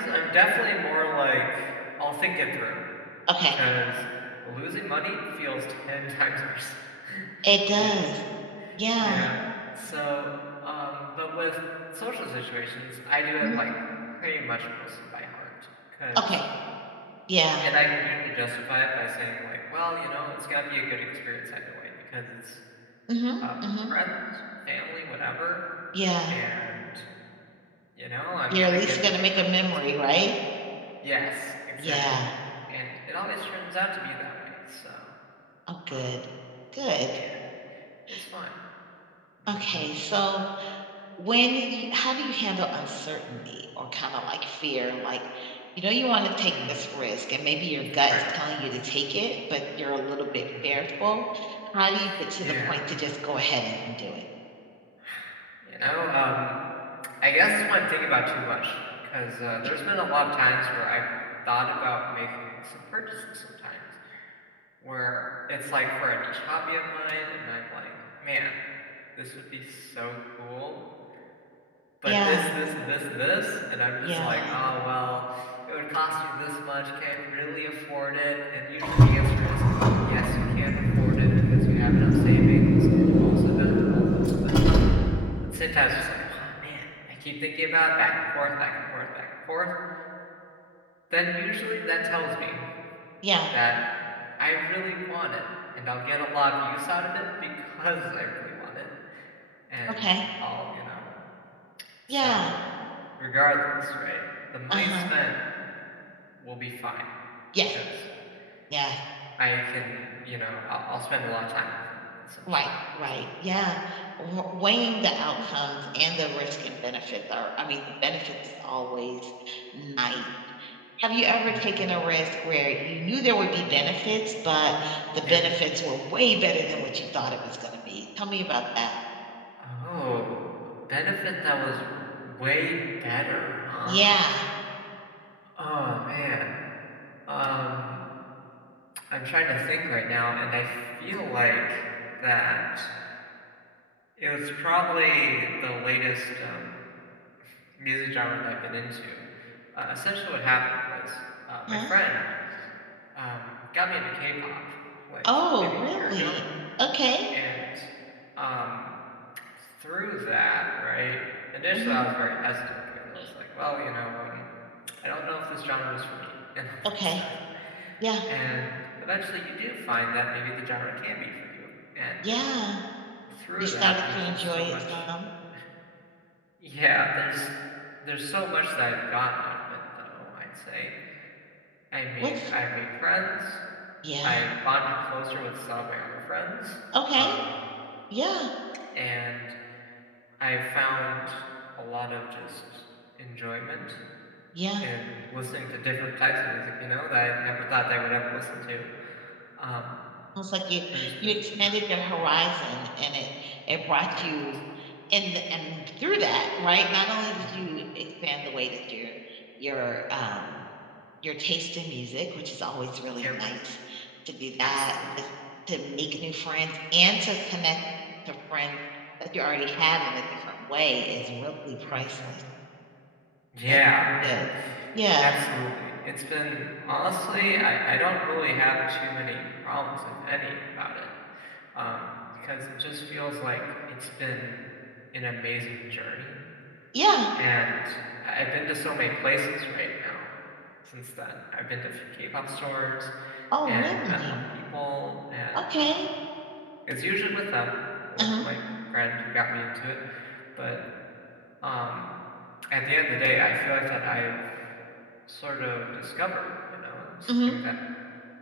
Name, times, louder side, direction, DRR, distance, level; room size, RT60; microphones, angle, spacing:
voice 1, 0.0-2.8 3.6-6.7 7.0-7.3 7.8-7.9 8.6-9.4 9.8-10.3 10.6-11.6 12.0-13.7 14.1-15.5 16.0-16.2 17.7-22.6 23.4-23.5 23.9-24.4 24.7-25.6 26.3-27.0 28.0-29.0 31.0-31.5 31.9-32.1 32.7-35.1 35.9-36.1 37.1-37.2 37.7-37.8 38.2-38.5 46.5-46.6 48.1-48.2 50.3-50.7 52.4-52.8 55.0-55.4 55.8-56.6 57.2-61.0 61.4-63.8 64.1-64.4 64.8-65.2 65.5-67.9 68.2-68.5 69.2-70.7 72.0-84.8 85.5-89.7 91.1-92.6 93.5-93.7 94.4-95.4 95.8-99.3 99.7-100.0 100.4-101.1 102.2-102.5 103.2-104.2 104.5-105.3 106.4-107.0 107.7-107.8 109.4-111.8 125.2-125.4 129.6-130.4 130.9-134.0 135.6-136.6 137.3-138.1 139.1-141.9 142.2-143.1 144.2-146.7 147.4-150.6 150.9-151.2 151.5-152.7 153.1-154.6 155.1-155.3 155.9-156.4 156.7-156.8 157.3-157.9 158.4-158.9 159.8-161.2 161.5-164.4 165.0-166.9 167.2-167.3 167.5-171.7 171.9-172.5 173.4-175.1 175.5-175.7 176.6-177.5 178.1-181.3 181.9-183.6 184.2-186.8 187.2-187.4 188.9-189.8 190.4-191.4 191.8-192.8 193.2-194.0 194.8-199.9 200.9-201.3 201.6-201.7 204.1-204.2 207.5-207.6 213.2-213.3 214.6-215.1 221.8-222.5 223.5-224.9 225.2-231.1 231.3-232.1 232.4-233.6 234.0-234.6 235.1-236.4 237.4-238.0 238.2-240.3 240.9-244.3 244.7-246.0 246.9-247.7 248.1-248.6 248.9-250.8 251.6-252.1 252.7-254.8 255.3-257.7, equal, 40° left, -3 dB, 1.8 m, -29 dB
voice 2, 3.3-3.6 7.4-8.2 8.8-9.3 13.4-13.6 16.1-16.5 17.3-17.7 23.1-23.9 25.9-26.4 28.5-30.3 31.8-32.3 35.7-36.2 36.7-37.1 38.1-38.3 39.5-40.9 41.2-54.2 72.1-72.5 74.0-74.6 93.2-93.5 99.9-100.2 102.1-102.7 104.7-105.1 107.5-107.8 108.7-109.0 112.5-112.7 112.9-120.3 120.6-129.0 133.8-134.5 151.7-151.9 155.2-156.4 156.8-157.3 161.7-162.0 163.2-163.3 166.9-167.3 168.0-168.3 172.2-172.8 173.6-175.3 182.2-182.5 184.0-184.4 186.9-187.4 188.1-188.5 194.5-194.9 200.4-210.6 211.2-215.3 215.7-217.8 218.3-218.8 219.2-222.4 223.7-223.8 224.2-224.4 224.9-225.3 227.3-227.6 236.9-237.3 243.5-244.3 245.5-246.1 248.2-248.5 257.3-257.6, right 3 dB, 30° right, 3 dB, 0.5 m, -27 dB
Car, 78.8-85.3, equal, 25° left, 1.6 m, -20 dB
16.5 x 9.5 x 2.9 m, 2.8 s
head